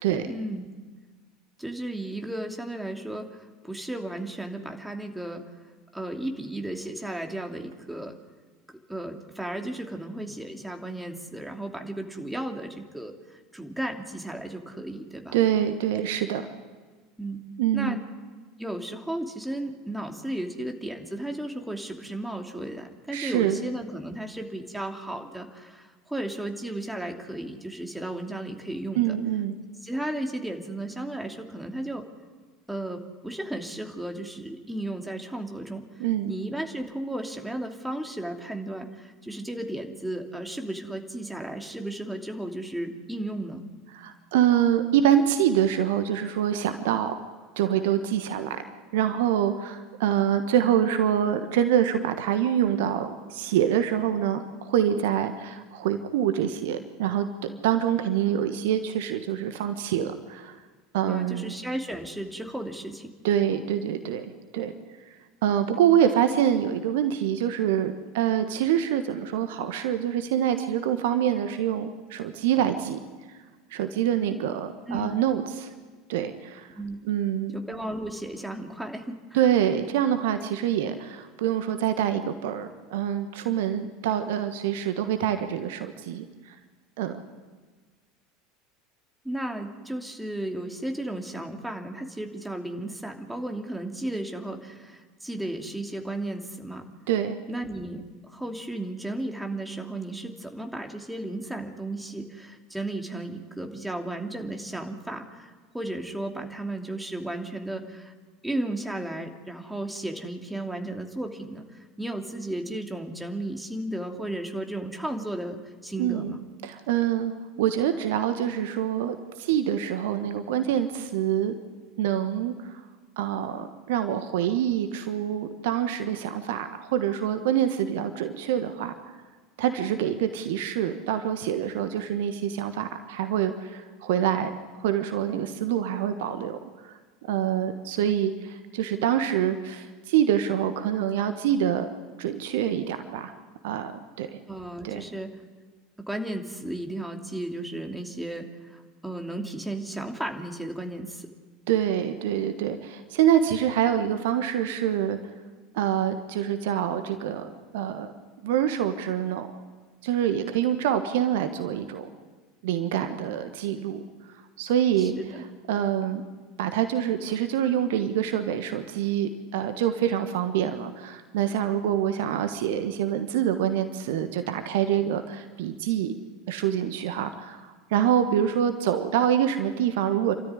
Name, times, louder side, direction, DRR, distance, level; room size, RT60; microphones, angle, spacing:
voice 1, 0.2-0.7 1.6-5.4 5.9-8.1 8.7-15.4 17.2-17.4 17.7-18.0 18.6-29.1 29.8-32.1 32.7-35.8 36.3-43.6 61.1-63.1 74.9-75.2 76.7-77.0 77.5-79.4 89.2-96.8 97.5-98.0 98.3-108.1 108.4-111.7 112.0-116.4 117.6-117.7 144.5-145.3 146.1-151.3 165.0-165.4, right 1 dB, 5° right, 3 dB, 2.8 m, -34 dB
voice 2, 15.3-16.4 17.6-18.0 23.1-23.6 28.9-29.5 36.0-36.3 44.0-47.1 47.6-48.6 48.9-57.3 57.6-60.6 60.9-61.5 63.2-64.7 65.4-73.0 73.7-75.7 76.1-76.7 77.0-77.5 79.3-86.6 87.0-87.2 97.1-97.4 116.0-116.4 116.6-117.3 117.6-121.5 122.0-122.5 123.2-128.9 129.6-134.5 134.8-136.6 136.8-137.0 137.3-141.9 142.2-143.3 143.6-143.9 144.2-144.4 144.8-145.0 151.7-155.2 155.7-158.1 158.4-159.5 160.0-162.1 162.6-164.0 164.6-165.4 165.7-166.2 166.6-176.2 176.5-180.3, right 10 dB, 60° right, 9 dB, 1.3 m, -25 dB
29.0 x 13.5 x 9.8 m, 1.4 s
figure-of-eight pair, 70°, 0 cm